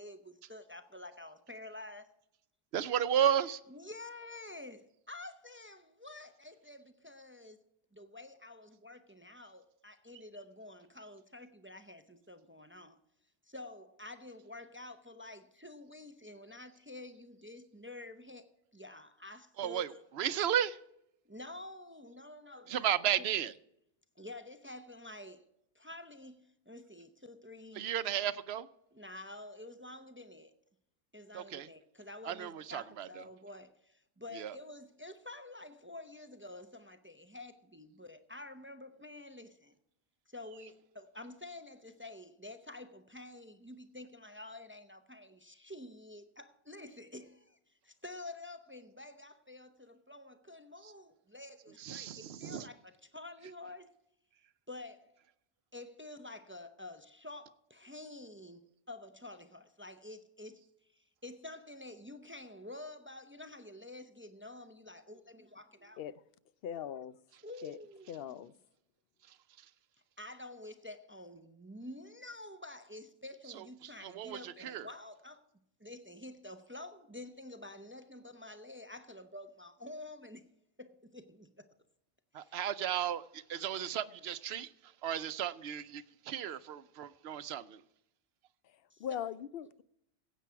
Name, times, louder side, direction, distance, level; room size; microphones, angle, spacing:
voice 1, 0.0-2.1 3.7-7.6 7.9-13.0 13.4-20.0 21.3-23.3 24.2-25.5 25.7-27.9 28.9-30.5 31.1-39.8 40.3-47.6 47.8-53.9 54.7-55.1 55.7-60.6 60.9-66.0 67.4-68.4 70.2-75.5 75.8-80.5 80.8-81.7 82.3-82.6 88.9-89.2, left 2 dB, 15° right, 0.6 m, -49 dB
voice 2, 2.7-3.6 19.6-20.8 22.7-23.5 27.7-28.7 31.3-31.7 32.2-33.2 34.3-34.6 51.8-52.7 69.3-69.7 73.5-74.9 82.3-87.8, right 9 dB, 85° right, 0.9 m, -34 dB
voice 3, 66.6-67.2 67.6-67.8 68.1-68.5 89.0-89.8, left 9 dB, 70° left, 0.8 m, -40 dB
16.5 x 8.2 x 4.6 m
omnidirectional pair, 1.0 m